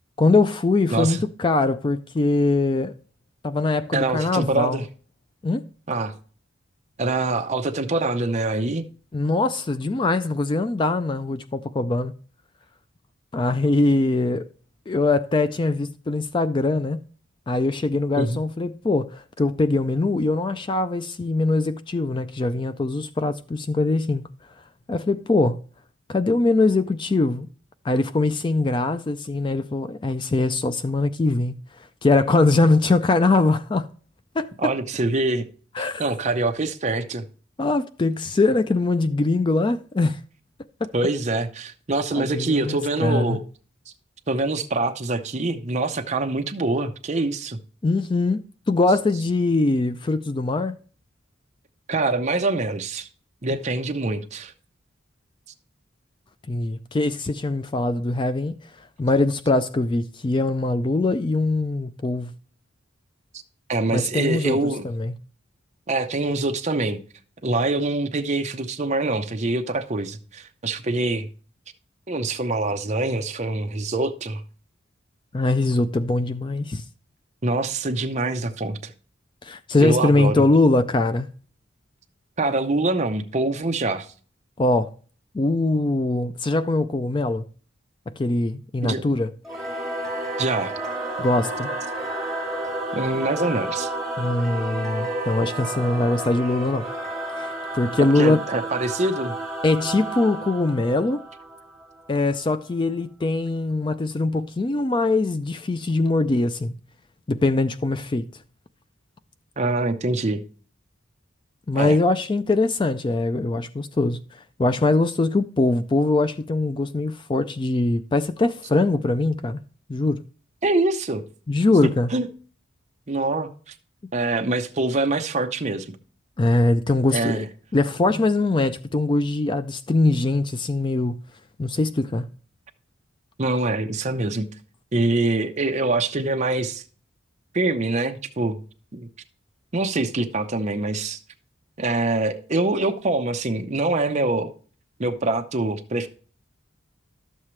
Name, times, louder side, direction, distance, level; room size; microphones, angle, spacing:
voice 1, 0.2-2.9 3.4-4.8 5.4-5.7 9.1-12.1 13.3-14.5 14.9-17.0 17.5-24.2 24.9-25.6 26.1-27.5 27.8-31.6 32.0-33.9 34.4-34.7 35.8-36.0 37.6-40.2 42.1-43.4 47.8-50.8 56.5-58.6 59.0-62.3 63.9-65.1 75.3-76.8 79.4-81.3 84.6-84.9 85.3-87.5 88.2-89.3 91.2-91.7 94.2-96.9 97.4-98.4 99.6-101.2 102.1-106.7 107.3-108.3 111.7-119.6 119.9-120.2 121.5-122.1 126.4-127.4 127.7-131.2 131.6-132.2, left 2 dB, 25° left, 0.3 m, -22 dB
voice 2, 0.9-1.2 3.9-4.8 5.9-6.1 7.0-8.8 18.2-18.4 34.6-35.5 35.8-37.2 40.9-43.4 44.3-47.6 51.9-53.1 53.4-54.5 63.7-64.9 65.9-67.0 67.4-71.3 72.1-74.4 77.4-78.9 79.8-80.4 82.4-84.1 88.8-89.0 90.4-90.7 92.9-93.9 98.2-99.3 109.6-110.4 111.7-112.0 120.6-121.2 122.1-122.3 123.1-123.7 124.1-126.0 127.1-127.5 133.4-134.5 134.9-136.8 137.5-138.6 138.9-139.1 139.7-141.2 141.8-144.5 145.0-146.1, right 2 dB, 35° right, 0.8 m, -24 dB
Singing / Musical instrument, 89.4-102.3, right 1 dB, ahead, 2.3 m, -31 dB
12.0 x 7.3 x 3.2 m
head